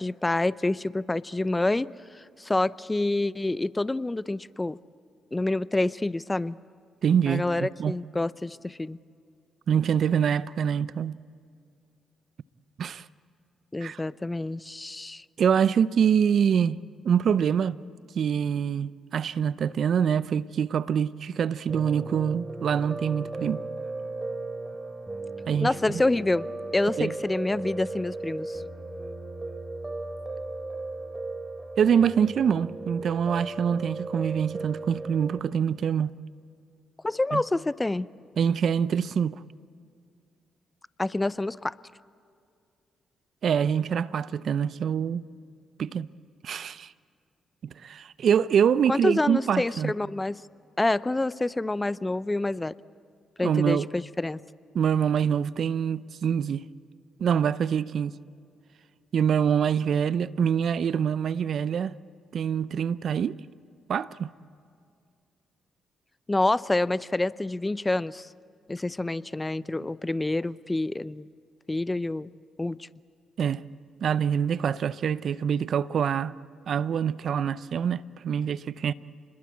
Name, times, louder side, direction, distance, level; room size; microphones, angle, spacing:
voice 1, 0.0-1.9 2.1-4.8 5.3-6.6 7.3-9.0 13.7-15.2 25.6-26.5 26.7-28.6 37.0-38.1 41.0-41.8 48.9-50.4 50.8-52.7 53.4-54.4 66.3-68.3 68.7-71.2 71.7-72.3 72.6-72.9, left 2 dB, 20° left, 0.6 m, -27 dB
voice 2, 7.0-7.9 9.7-11.1 12.8-13.0 13.8-14.0 15.4-16.8 17.0-17.8 18.1-23.6 25.5-26.0 27.0-27.1 31.8-36.1 37.3-37.4 38.4-39.4 43.4-45.2 45.8-46.1 46.4-46.9 47.6-49.9 53.4-53.9 54.7-56.6 57.2-58.1 59.1-61.9 62.3-63.4 63.9-64.3 73.4-73.6 74.0-76.4 76.7-78.9, right 8 dB, 65° right, 0.6 m, -25 dB
Piano, 21.7-35.4, right 2 dB, 30° right, 3.2 m, -36 dB
29.5 x 21.5 x 8.5 m
hypercardioid pair, 50°, 0 cm